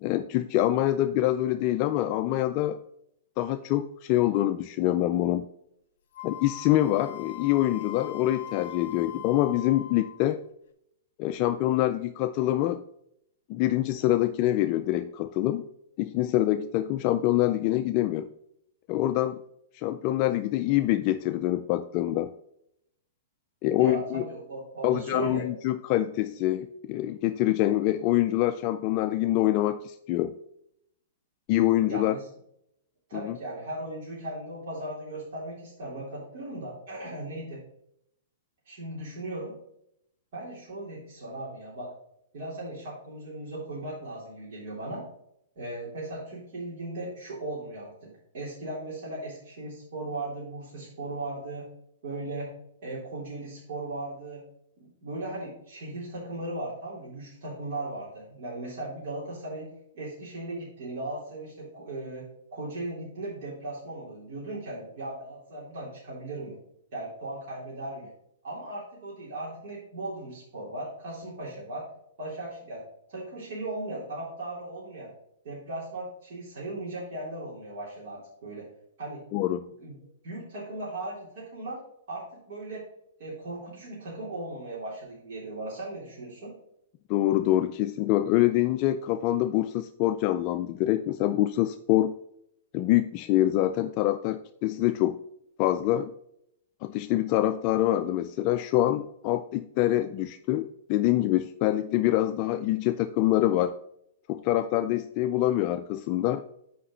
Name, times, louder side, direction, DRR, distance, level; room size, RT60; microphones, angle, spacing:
voice 1, 0.0-2.8 3.4-5.5 6.2-10.4 11.2-12.8 13.5-15.6 16.0-18.3 18.9-19.4 19.7-22.3 23.6-24.2 24.8-30.3 31.5-32.1 33.1-33.4 79.3-79.6 87.1-92.1 92.7-95.2 95.6-96.1 96.8-103.7 104.3-106.4, left 14 dB, 30° left, 9 dB, 0.3 m, -25 dB
Wind instrument woodwind instrument, 6.1-10.3, left 13 dB, 55° left, 1.1 m, -41 dB
voice 2, 23.8-25.4 31.9-32.2 33.1-37.6 38.6-39.5 40.3-41.9 42.3-45.0 45.5-48.1 48.3-51.6 52.0-52.5 52.8-54.4 54.8-66.6 66.9-68.1 68.4-71.8 72.2-72.8 73.1-75.1 75.4-78.6 79.0-79.2 79.8-80.0 80.2-81.8 82.1-82.8 83.2-86.5, right 2 dB, 55° right, -6 dB, 3.4 m, -37 dB
6.2 x 5.1 x 5.5 m, 0.75 s
hypercardioid pair, 165°, 0 cm